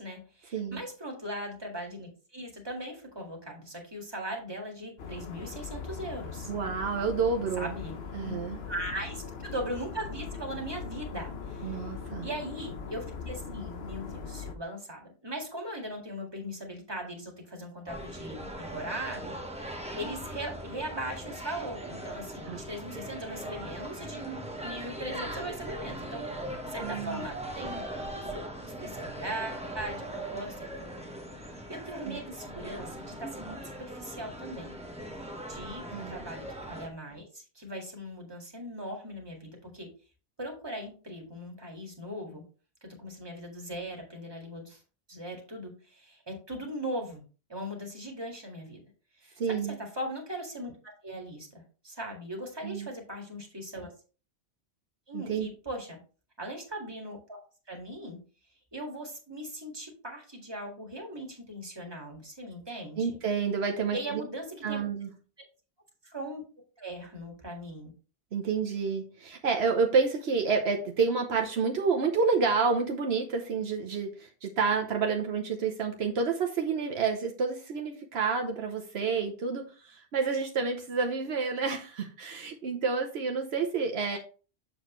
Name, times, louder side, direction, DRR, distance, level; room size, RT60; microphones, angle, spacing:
voice 1, 0.0-6.5 7.6-8.0 8.7-11.8 12.2-19.4 19.9-26.3 26.7-30.9 31.7-34.8 35.5-39.9 40.4-42.4 42.8-44.8 45.1-47.2 47.5-48.9 49.2-49.3 49.8-50.7 51.0-53.9 55.1-56.0 56.4-57.4 57.7-58.2 58.7-63.2 63.9-64.8 66.0-66.4 66.8-67.9, right 1 dB, 25° right, 0 dB, 2.0 m, -39 dB
sound 1, 5.0-14.5, left 5 dB, 75° left, 1.1 m, -40 dB
voice 2, 6.5-7.7 8.1-8.6 11.6-12.3 22.5-22.6 26.8-27.3 32.1-32.2 35.9-36.1 49.4-49.7 52.6-52.9 55.1-55.5 63.0-64.2 64.6-65.1 68.3-84.2, right 5 dB, 75° right, 2 dB, 1.1 m, -29 dB
sound 2, 17.9-36.9, right 1 dB, 5° right, 1.0 m, -40 dB
7.1 x 6.2 x 3.1 m, 0.37 s
omnidirectional pair, 1.1 m